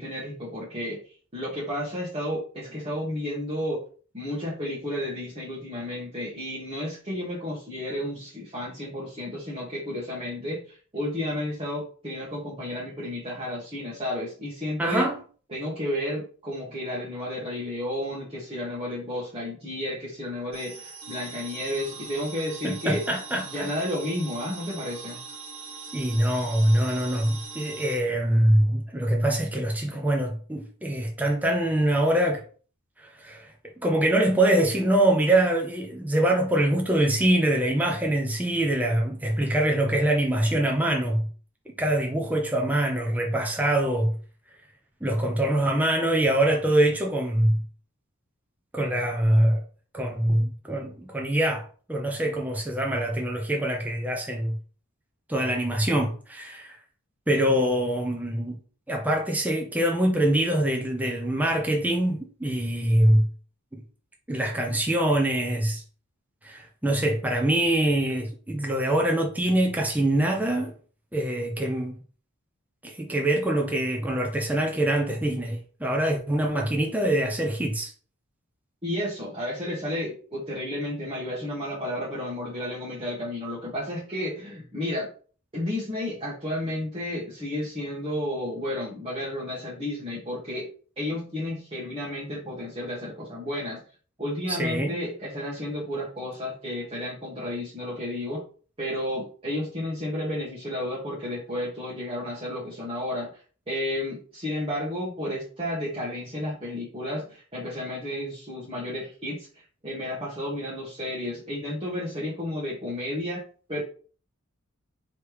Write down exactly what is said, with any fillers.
genérico porque lo que pasa he estado, es que he estado viendo muchas películas de Disney últimamente y no es que yo me considere un ci- fan cien por ciento sino que curiosamente últimamente he estado teniendo que acompañar a mis primitas a los cines, ¿sabes? Y siempre Ajá. tengo que ver como que la nueva de Rey León, que si la nueva de Buzz Lightyear, que si la nueva de Blancanieves y tengo que decir que ya nada es lo mismo, ¿ah? ¿No te parece? Y no, no, no, no. Eh, eh, lo que pasa es que los chicos, bueno, eh, están tan ahora como que no les podés decir, no, mirá, eh, llevarlos por el gusto del cine, de la imagen en sí, de la, explicarles lo que es la animación a mano, cada dibujo hecho a mano, repasado, los contornos a mano y ahora todo hecho con, con la, con, con, con I A, o no sé cómo se llama la tecnología con la que hacen toda la animación. Pero mm, aparte se quedan muy prendidos del, del marketing y las canciones. No sé, para mí lo de ahora no tiene casi nada eh, que, que- que ver con lo que, con lo artesanal que era antes Disney. Ahora es una maquinita de hacer hits. Y eso, a veces le sale uh, terriblemente mal. Iba a decir una mala palabra, pero me mordí la lengua a mitad del camino. Lo que pasa es que, mira, Disney actualmente sigue siendo, bueno, va a la redundancia Disney, porque ellos tienen genuinamente el potencial de hacer cosas buenas. Sí, Últimamente están haciendo puras cosas que estarían contradiciendo lo que digo, pero ellos tienen siempre el beneficio de la duda porque después de todo llegaron a ser lo que son ahora. Em, sin embargo, por esta decadencia en las películas, especialmente en sus mayores hits. Eh, me la he pasado mirando series e intento ver series como de comedia, pero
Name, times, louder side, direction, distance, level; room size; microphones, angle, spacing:
voice 1, 0.0-3.8 4.1-15.0 15.5-23.0 23.4-25.2 78.8-85.1 85.5-90.7 91.0-93.8 94.2-98.4 98.8-103.3 103.7-113.4 113.7-113.8, left 1 dB, 25° right, 1.3 m, -32 dB
voice 2, 14.8-15.2 22.6-23.7 25.9-32.4 33.0-33.5 33.8-41.3 41.8-44.1 45.0-47.6 48.7-49.6 49.9-51.6 51.9-54.5 55.3-56.8 57.3-58.6 58.9-63.3 63.7-63.8 64.3-65.8 66.4-70.7 71.1-72.0 72.8-77.9 94.5-94.9, right 1 dB, 5° right, 0.6 m, -24 dB
sound 1, 20.5-28.0, right 4 dB, 65° right, 1.6 m, -41 dB
3.3 x 3.2 x 4.7 m
head